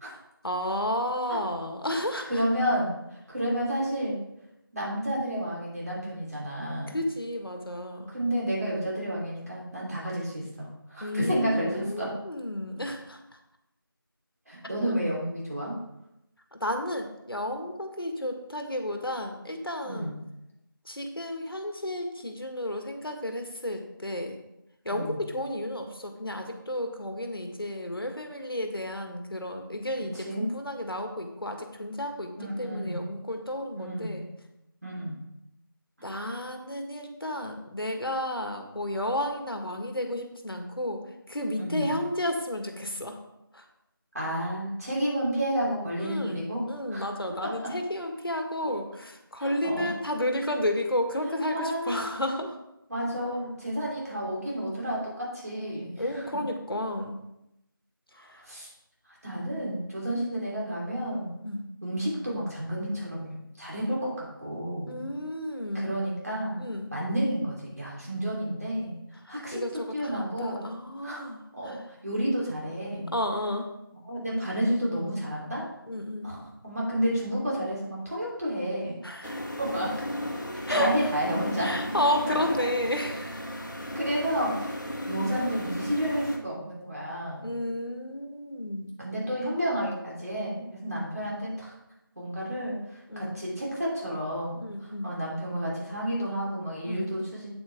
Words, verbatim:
아. 그러면 그러면 사실 남자들의 왕이 내 남편이잖아. 그지, 맞아. 근데 내가 여자들의 왕이니까 난 다 가질 수 있어. 그 생각을 했었어. 음. 너는 왜 영국이 좋아? 나는 영국이 좋다기보단 일단 응, 지금 현실 기준으로 생각을 했을 때 영국이 응. 좋은 이유는 없어. 그냥 아직도 거기는 이제 로열 패밀리에 대한 그런 의견이 이제 그치? 분분하게 나오고 있고 아직 존재하고 응, 있기 때문에 응, 영국을 떠오른 응, 건데 응, 나는 일단 내가 뭐 여왕이나 왕이 되고 싶진 않고 그 밑에 응. 형제였으면 좋겠어. 아, 책임은 피해가고 권리는 응, 누리고? 응, 맞아. 나는 책임은 피하고 권리는 다 어. 누릴 건 누리고 그렇게 살고 싶어. 아, 맞아. 재산이 다 오긴 오더라, 똑같이. 오, 그러니까. 나는 조선시대 내가 가면 응. 음식도 막 장금이처럼 잘해볼 것 같고, 음, 그러니까 음, 만능인 거지. 야, 중전인데 학식도 이것저것 하는다. 뛰어나고, 아, 어, 요리도 잘해. 어, 어, 어, 근데 바느질도 너무 잘한다? 음, 어, 음. 엄마 근데 중국어 잘해서 막 통역도 해. 막 다 해, 다 해, 혼자. 어, 그렇네. 그래서 여자인데 무시를 할 수가 없는 거야. 음, 근데 또 현명하기까지 해. 그래서 남편한테 탁 뭔가를 음, 같이 책사처럼 음, 음, 어, 남편과 같이 상의도 하고 막 음. 일도 추진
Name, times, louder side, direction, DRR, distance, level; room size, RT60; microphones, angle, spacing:
voice 1, 0.4-2.4 6.9-8.2 11.0-13.2 16.5-20.2 20.8-24.4 24.8-34.3 36.0-43.2 43.5-43.6 46.0-52.6 56.0-57.2 58.2-58.4 61.4-61.7 64.9-65.9 66.6-66.9 69.3-69.7 70.0-71.4 71.6-71.8 73.1-73.7 75.9-76.3 79.0-79.4 80.6-81.1 81.6-83.4 87.4-88.9 93.1-93.4 94.6-95.1 96.8-97.1, left 1 dB, 75° left, 4 dB, 1.6 m, -32 dB
voice 2, 2.3-4.2 4.7-7.0 8.1-12.1 14.5-15.8 19.8-20.1 24.9-25.2 30.1-30.5 32.4-33.0 33.7-34.2 34.8-35.2 41.6-41.9 44.1-47.0 47.4-47.7 49.4-49.9 51.5-52.1 52.9-56.4 58.1-58.7 59.2-61.4 61.8-65.0 65.7-66.6 66.9-69.0 69.3-69.6 69.9-70.7 71.0-71.3 71.5-73.1 74.0-75.7 76.2-79.9 80.5-81.7 83.9-84.8 85.1-87.5 89.0-91.7 92.1-97.5, equal, 45° right, -5 dB, 3.2 m, -31 dB
sound 1, 79.2-86.4, equal, 55° left, 1.4 m, -35 dB
8.4 x 7.8 x 3.6 m, 0.87 s
figure-of-eight pair, 180°, 12 cm